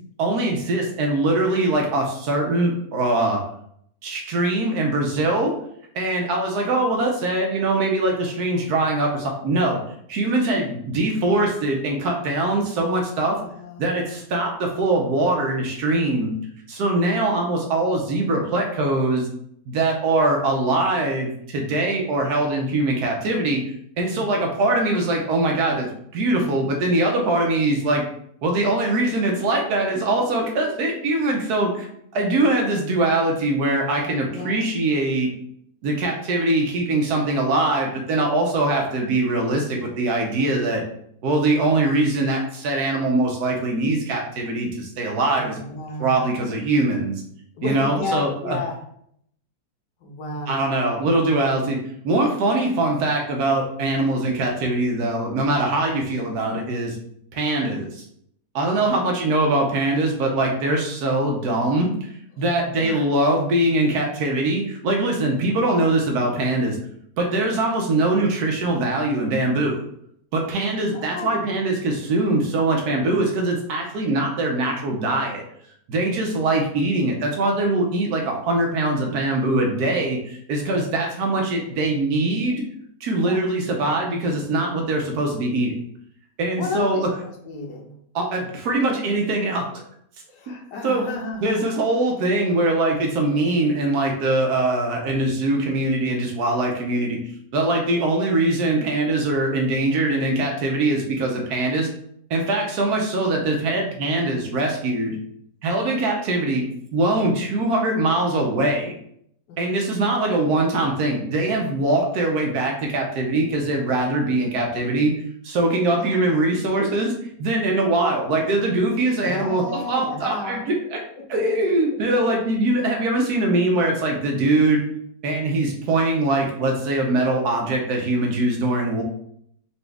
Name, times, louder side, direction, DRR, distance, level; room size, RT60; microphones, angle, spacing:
voice 1, 0.2-3.4 4.0-5.5 5.9-9.8 10.1-13.4 13.8-16.3 16.7-19.3 19.7-23.6 24.0-28.0 28.4-31.9 32.1-35.3 35.8-40.8 41.2-45.6 46.0-47.1 47.6-48.6 50.5-51.8 52.0-57.0 57.3-58.0 58.5-66.8 67.2-69.8 70.3-75.4 75.9-82.6 83.0-85.8 86.4-87.1 88.1-89.6 90.8-91.1 91.4-101.9 102.3-105.2 105.6-108.9 109.6-115.1 115.4-117.1 117.4-121.0 121.3-124.8 125.2-129.0, right 2 dB, 70° right, 1 dB, 1.1 m, -22 dB
voice 2, 13.3-14.1 14.3-14.8 24.1-24.3 33.9-34.6 38.4-38.6 45.2-46.2 47.6-48.8 50.0-50.9 58.8-59.0 62.4-62.5 62.8-63.1 70.9-71.4 83.2-83.4 86.6-87.9 90.3-91.8 107.1-107.3 109.5-109.7 115.6-116.4 119.2-120.6 121.1-121.4 122.2-122.3, left 3 dB, 75° left, 1 dB, 1.4 m, -33 dB
4.0 x 2.7 x 3.3 m, 0.70 s
omnidirectional pair, 1.9 m